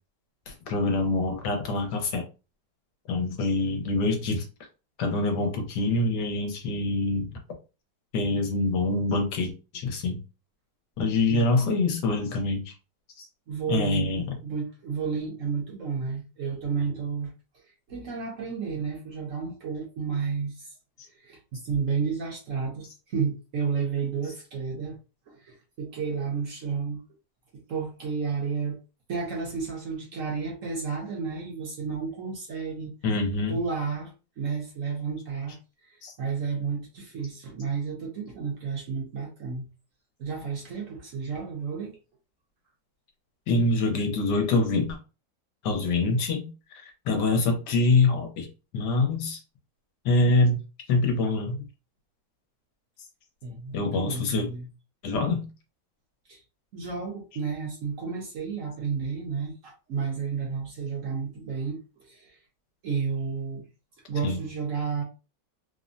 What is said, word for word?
Programou para tomar café. Então foi divertido. Cada um levou um pouquinho e a gente fez um bom banquete, assim. Mas de geral foi isso, basicamente. Vôlei, É, muito, vôlei é muito bom, né? Eu também tô tentando aprender, né? Fui jogar um pouco, mas assim, bem desastrados. Eu levei duas quedas, fiquei lá no chão, porque a areia tem aquela sensação de que a areia é pesada, né? E você não consegue uhum. pular, né? Se levantar, mas é muito difícil. Mas eu tô tentando, porque eu acho muito bacana. Já faz tempo que você joga vôlei? Sim, joguei dos oito ao vinte, aos vinte e agora é só de hobby. Mas é sempre bom, né? Eu Muito gosto, bom você também. joga? Jogo, né? Assim, comecei a aprender, né? Mas eu ainda não sei jogar muito bem. Eu gosto de Sim. jogar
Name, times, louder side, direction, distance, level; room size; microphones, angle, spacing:
voice 1, 0.5-2.2 3.1-4.5 5.0-7.3 8.1-10.2 11.0-12.7 13.2-13.3 13.7-14.4 33.0-33.6 36.0-36.1 43.5-45.0 45.6-48.5 48.7-49.4 50.0-50.6 50.9-51.6 53.7-54.5 55.0-55.5 64.2-64.4, left 2 dB, 75° left, 1.3 m, -25 dB
voice 2, 13.5-17.3 17.9-20.7 21.1-25.0 25.3-27.0 27.5-28.8 29.1-32.9 33.5-39.7 40.2-42.0 53.4-54.7 56.3-56.4 56.7-62.4 62.8-63.7 64.1-65.0, right 5 dB, 60° right, 1.0 m, -32 dB
3.4 x 2.1 x 2.5 m
omnidirectional pair, 1.9 m